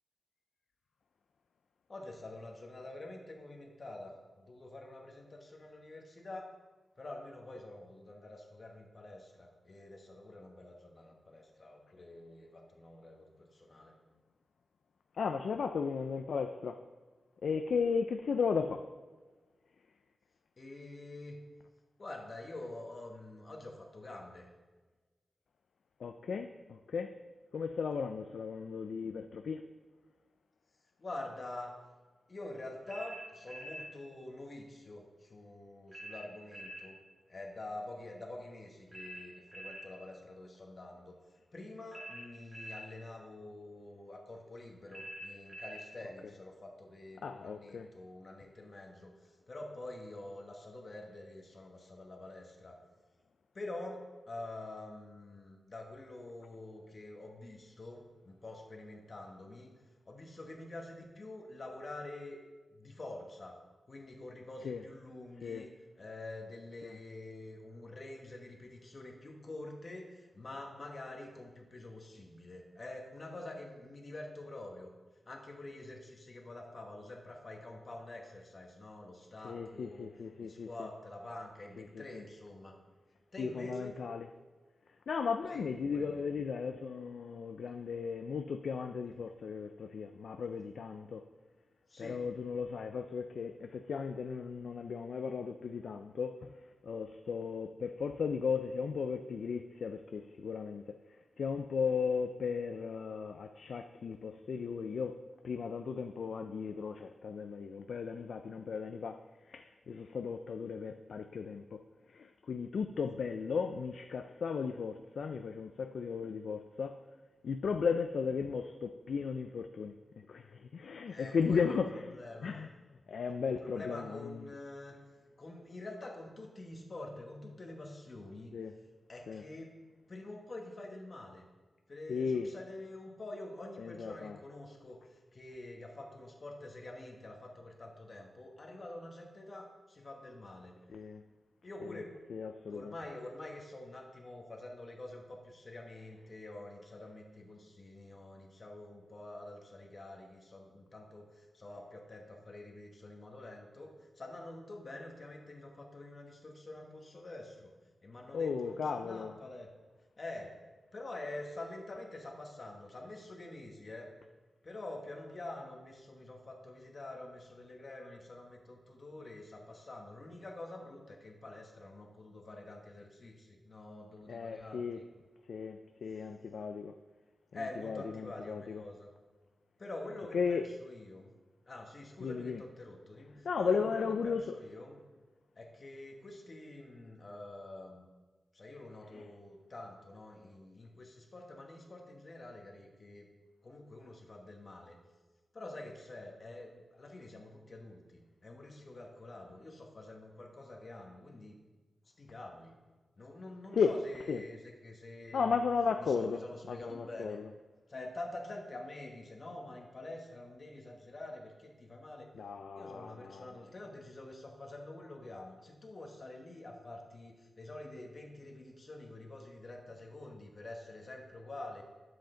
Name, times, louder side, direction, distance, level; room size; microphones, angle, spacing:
voice 1, 1.9-6.5 7.0-14.0 20.6-21.4 22.0-24.5 31.0-31.8 32.3-37.0 37.3-41.2 41.5-52.8 53.5-59.7 60.0-62.4 62.7-63.6 63.9-74.9 75.2-80.1 80.4-82.8 83.3-84.0 85.5-85.6 85.9-86.2 91.9-92.2 121.1-122.6 123.6-125.0 125.4-128.6 129.1-129.8 130.1-131.4 131.9-140.7 141.6-142.2 142.7-157.7 158.0-159.7 160.2-160.5 160.9-164.1 164.6-175.0 176.1-176.2 177.5-179.1 179.8-181.3 181.7-185.0 185.6-188.1 188.5-193.3 193.6-195.0 195.5-201.6 202.2-202.7 203.2-205.6 206.0-207.4 207.9-212.3 212.8-221.8, left 2 dB, 35° left, 1.3 m, -47 dB
voice 2, 15.1-16.8 17.4-18.9 26.0-27.1 27.5-29.6 47.2-47.9 64.6-64.8 65.4-65.7 66.8-67.0 79.4-80.9 81.8-82.0 83.4-84.3 85.1-91.2 92.0-96.5 96.8-100.9 101.4-105.1 105.4-109.2 109.5-111.8 112.1-117.0 117.4-119.9 120.3-121.9 122.4-122.7 123.1-124.4 128.5-128.7 129.3-129.4 132.1-132.5 133.8-134.4 140.9-141.2 142.3-142.9 158.3-159.3 174.3-175.0 175.5-176.9 177.5-178.8 180.3-180.6 182.2-182.6 183.4-184.6 203.7-203.9 204.3-204.4 205.3-206.4 206.7-207.5 212.4-213.4, left 5 dB, 75° left, 0.4 m, -35 dB
sound 1, 32.9-33.9 35.9-36.9 38.9-39.9 41.9-42.9 44.9-45.9, right 1 dB, 15° right, 2.3 m, -45 dB
10.0 x 7.8 x 3.8 m
wide cardioid pair, 155°, 0 cm